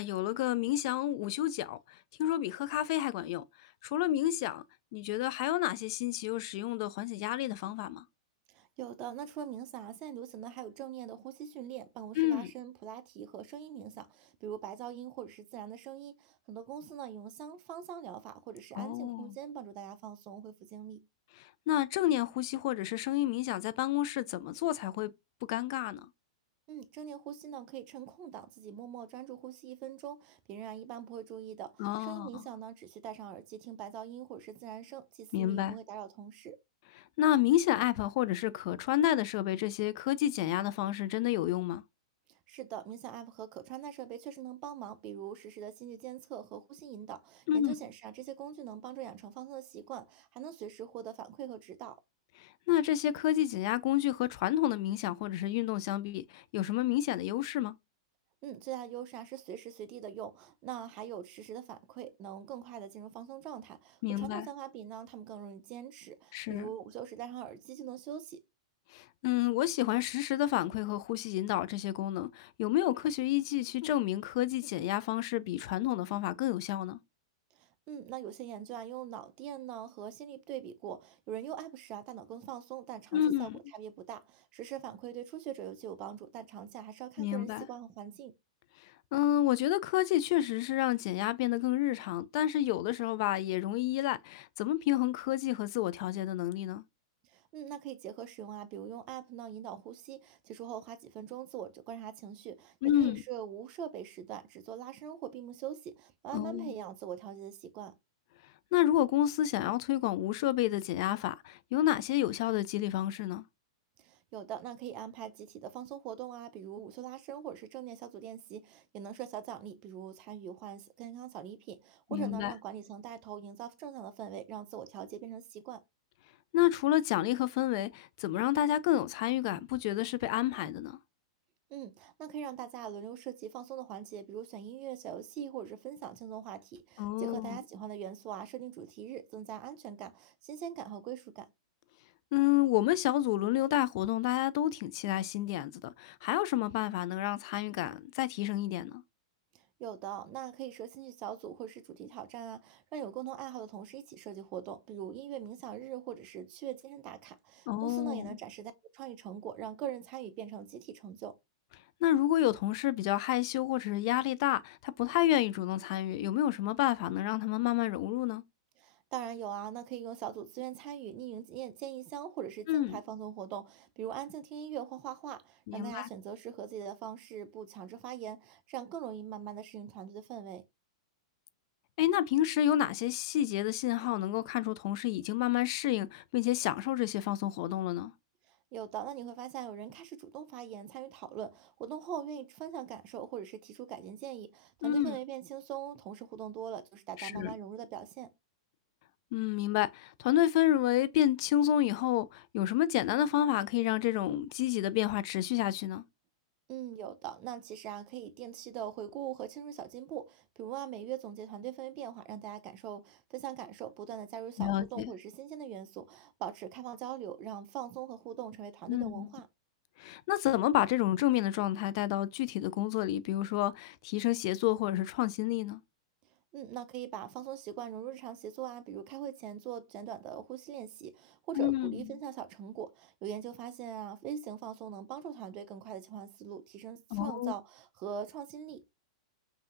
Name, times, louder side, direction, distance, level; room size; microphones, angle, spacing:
voice 1, 0.0-1.8 2.2-3.4 3.8-4.6 4.9-8.0 12.2-12.5 18.8-19.4 21.7-25.1 25.5-26.0 31.8-32.5 35.3-35.8 37.2-41.8 47.5-47.7 52.7-57.7 64.0-64.5 66.3-66.7 68.9-77.0 83.1-83.6 87.2-87.7 89.1-96.8 102.8-103.2 106.3-106.7 108.7-113.4 122.1-122.5 126.5-131.0 137.0-137.6 142.3-149.0 157.7-158.4 162.0-168.4 172.7-173.0 175.7-176.1 182.0-188.1 194.8-195.2 197.2-197.5 199.3-206.0 214.6-215.1 218.9-219.3 220.0-225.8 231.6-232.1 237.1-237.5, left 13 dB, 50° left, 0.4 m, -30 dB
voice 2, 8.5-21.1 26.7-36.6 42.5-52.0 58.4-68.4 77.6-88.3 97.3-108.0 114.0-125.8 131.7-141.5 149.8-161.4 168.8-180.6 188.5-198.3 206.7-219.5 226.5-238.8, right 10 dB, 35° right, 0.6 m, -42 dB
5.5 x 2.7 x 2.5 m
hypercardioid pair, 140°, 3 cm